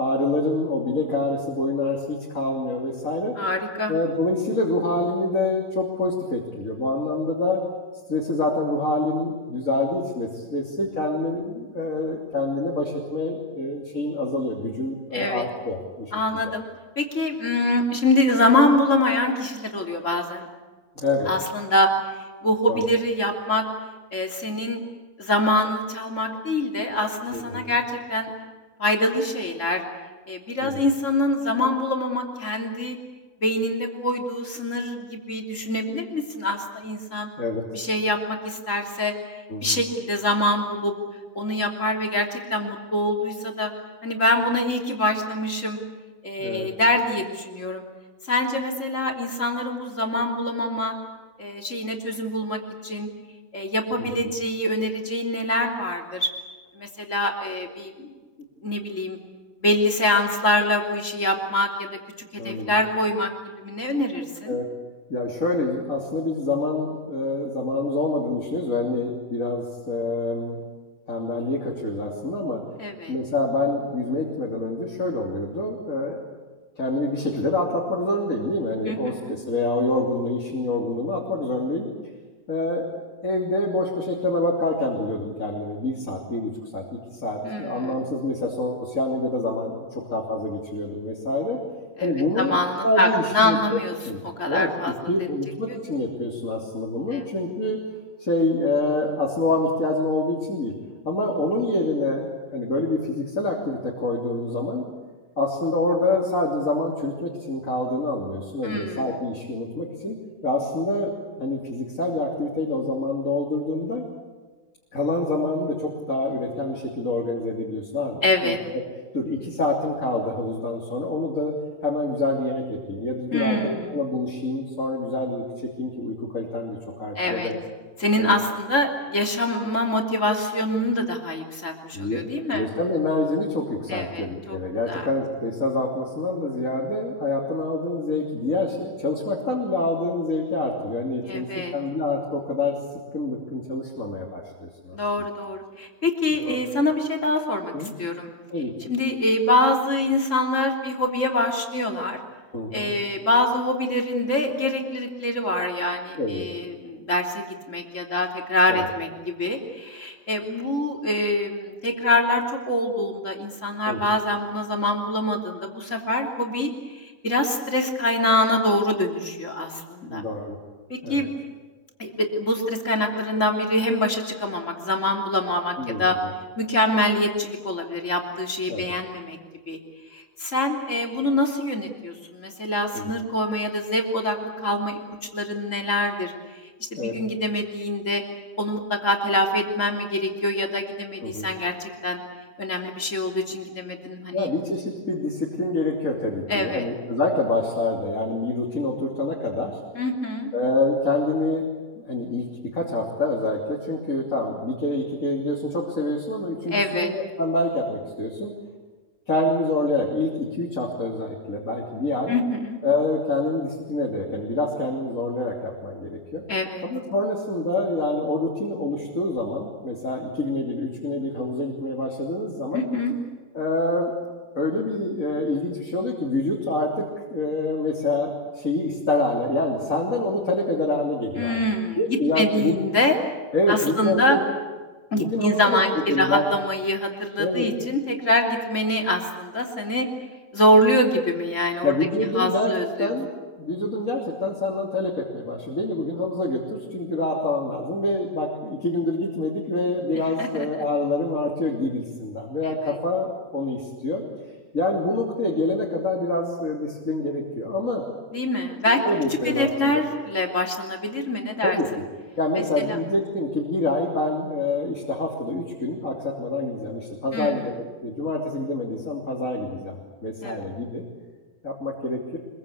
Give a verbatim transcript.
ağrıların, o bilek ağrısı, boyun ağrısı hiç kalmıyor vesaire. Harika. Ve dolayısıyla ruh halini de çok pozitif etkiliyor. Bu anlamda da stresi zaten ruh halinin düzeldiği için de stresi kendini, kendine baş etme şeyin azalıyor, gücün evet. artıyor. Anladım. Peki şimdi zaman bulamayan kişiler oluyor bazen. Evet. Aslında bu hobileri yapmak senin zamanını çalmak değil de aslında sana gerçekten faydalı şeyler. Biraz insanın zaman bulamamak kendi beyninde koyduğu sınır gibi düşünebilir misin? Aslında insan evet. bir şey yapmak isterse bir şekilde zaman bulup onu yapar ve gerçekten mutlu olduysa da hani ben buna iyi ki başlamışım e, evet. der diye düşünüyorum. Sence mesela insanların bu zaman bulamama e, şeyine çözüm bulmak için e, yapabileceği, önereceği neler vardır? Mesela e, bir ne bileyim belli seanslarla bu işi yapmak ya da küçük hedefler koymak gibi mi? Ne önerirsin? Evet. Ya şöyle, aslında biz zaman e, zamanımız olmadığını düşünüyoruz. Yani biraz e, tembelliğe kaçıyoruz aslında ama evet. mesela ben yüzmeye gitmeden önce şöyle oluyordu. E, kendimi bir şekilde rahatlatmak zorundayım değil mi? Yani o stresi veya o yorgunluğu, işin yorgunluğunu atmak zorundayım. E, evde boş boş ekrana bakarken buluyordum kendimi. Bir saat, bir buçuk saat, iki saat. Hmm. Anlamsız mesela sosyal medyada zaman çok daha fazla geçiriyordum vesaire. Evet, yani zamanın farkını anlamıyorsun o kadar evet, fazla denecek. Unutmak için yapıyorsun aslında bunu. Evet. Çünkü şey e, aslında o an ihtiyacın olduğu için değil. Ama onun yerine hani böyle bir fiziksel aktivite koyduğumuz zaman aslında orada sadece zaman çürütmek için kaldığını anlıyorsun. Yani hmm. saat bir işi unutmak için. Ve aslında hani fiziksel bir aktiviteyle o zamanı doldurduğunda kalan zamanı da çok daha üretken bir şekilde organize edebiliyorsun abi. Evet. Dur iki saatim kaldı havuzdan sonra, onu da hemen güzel bir yemek yapayım. Ya da bir arkadaşımla hmm. buluşayım, sonra güzel bir uyku çekeyim ki uyku kaliten de çok artıyor. Evet. Senin aslında yaşama motivasyonunu da daha yükseltmiş oluyor değil mi? Yaşam enerjini çok yükseltiyor. Evet, çok güzel. Gerçekten stres azaltmasından da ziyade hayattan aldığın zevki, diğer şey, çalışmaktan bile aldığın zevki artıyor. Yani çalışırken evet. bile artık o kadar sıkkın bıkkın çalışmamaya başlıyorsun. Doğru doğru. Peki e, sana bir şey daha sormak Hı? istiyorum. Evet. Şimdi e, bazı insanlar bir hobiye başlıyorlar. E, bazı hobilerinde gereklilikleri var yani. Evet. E, derse gitmek ya da tekrar etmek gibi. E, bu e, tekrarlar çok olduğunda insanlar bazen buna zaman bulamadığında bu sefer hobi biraz stres kaynağına doğru dönüşüyor aslında. Doğru. Peki evet. bu stres kaynaklarından biri hem başa çıkamamak, zaman bulamamak hmm. ya da mükemmeliyetçilik olabilir, yaptığı şeyi evet. beğenmemek gibi. Sen e, bunu nasıl yönetiyorsun? Mesela sınır koyma ya da zevk odaklı kalma ipuçların nelerdir? İşte bir evet. gün gidemediğinde onu mutlaka telafi etmen mi gerekiyor ya da gidemediysen gerçekten önemli bir şey olduğu için gidemedin. Hani... Ya bir çeşit bir disiplin gerekiyor tabii ki. Evet. Yani özellikle başlarda yani bir rutin oturtana kadar hı hı. E, kendini hani ilk birkaç hafta özellikle çünkü tamam bir kere iki kere gidiyorsun çok seviyorsun ama üçüncü evet. tembellik yapmak istiyorsun. Kendini zorlayarak ilk iki üç hafta özellikle belki bir ay e, kendini disiplin ederek yani biraz kendini zorlayarak yapman gerekiyor. Evet. Ama sonrasında yani o rutin oluştuğu zaman mesela iki güne bir, üç güne bir havuza gitmeye başladığınız zaman e, öyle bir e, ilginç bir şey oluyor ki vücut artık e, mesela şeyi ister hale yani senden onu talep eder hale geliyor. Hmm, gitmediğinde yani, evet, aslında gittiğin zamanki rahatlamayı hatırladığı evet. için tekrar gitmeni aslında seni zorluyor gibi mi yani ya oradaki hazzı özlüyorsun? Vücudun gerçekten senden talep etmeye başlıyor. Beni bugün havuza götür çünkü rahatlamam lazım ve bak iki gündür gitmedik ve biraz ağrılarım artıyor gibisinden veya kafa onu istiyor. Yani bu noktaya gelene kadar biraz e, disiplin gerekiyor ama... Değil mi? Belki küçük hedeflerle başlanabilir mi? Ne dersin? Yani mesela, mesela diyeceksin ki bir ay ben e, işte haftada üç gün aksatmadan gideceğim. İşte pazar hmm. gidemediysem, cumartesi gidemediysem pazar gideceğim vesaire evet. gibi yapmak gerekir.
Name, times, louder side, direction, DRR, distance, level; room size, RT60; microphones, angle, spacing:
voice 1, 0.0-3.4 3.9-7.6 8.1-16.4 21.0-21.3 22.7-22.8 27.3-27.8 30.6-30.8 37.4-37.6 39.5-39.8 46.4-46.7 54.0-54.1 62.4-62.7 64.5-64.7 65.1-70.6 71.1-72.6 73.1-76.2 76.8-81.9 82.5-82.8 83.2-89.9 90.1-91.6 92.0-92.6 92.8-93.8 94.1-94.2 94.5-94.7 95.1-97.8 98.2-100.7 101.1-104.8 105.4-110.2 110.4-111.1 111.4-114.0 114.9-118.5 119.1-121.5 121.8-125.4 125.8-127.6 128.2-128.4 131.9-132.2 132.5-141.5 141.7-142.8 143.1-145.0 146.4-146.6 147.7-147.9 148.5-148.7 152.5-152.9 156.2-156.4 158.7-158.9 163.9-164.2 170.1-170.6 171.0-171.2 175.8-176.0 178.7-178.9 182.9-183.1 187.0-187.1 191.2-191.5 194.3-199.7 200.5-201.7 202.0-202.5 202.7-208.5 209.3-212.4 212.8-216.4 216.8-222.8 223.5-224.1 224.6-231.6 232.0-232.8 233.5-234.4 235.1-235.8 236.1-236.4 237.4-237.7 241.8-242.7 243.0-243.3 243.6-254.2 254.7-258.0 258.9-260.0 261.6-261.9 262.4-271.0 271.6-272.4, left 2 dB, 80° left, -2 dB, 3.6 m, -26 dB
voice 2, 3.4-4.0 15.1-15.4 16.1-16.6 17.0-20.5 21.3-23.6 24.1-24.8 25.2-27.8 28.1-28.3 28.8-29.8 30.3-33.0 33.4-37.3 37.7-39.1 39.6-40.9 41.3-43.7 44.0-45.8 46.2-47.8 48.3-50.9 51.4-53.1 53.5-56.3 56.7-58.1 58.6-59.2 59.6-61.9 62.3-63.3 63.6-64.6 72.8-73.1 78.9-79.3 87.4-88.0 92.0-92.1 92.4-93.9 94.4-94.9 95.7-95.8 97.1-97.2 108.6-109.1 118.2-118.6 123.3-124.0 127.2-127.5 128.0-132.7 133.9-134.6 134.9-135.1 141.2-141.7 144.9-148.3 148.8-152.2 152.7-170.3 170.9-171.3 172.0-176.2 176.6-179.4 179.7-179.8 180.1-185.0 185.3-186.3 186.9-188.2 188.6-192.2 192.6-194.5 196.5-196.8 199.9-200.5 206.7-207.1 212.3-212.8 216.5-216.8 222.7-223.2 231.4-233.2 233.7-234.4 235.1-240.1 240.5-241.9 242.3-243.1 250.4-250.7 252.6-253.0 258.3-259.0 259.4-261.8 262.6-263.0 267.3-267.7 270.4-270.6, left 1 dB, 65° left, 2 dB, 3.5 m, -24 dB
25.5 x 22.5 x 8.5 m, 1.4 s
omnidirectional pair, 1.4 m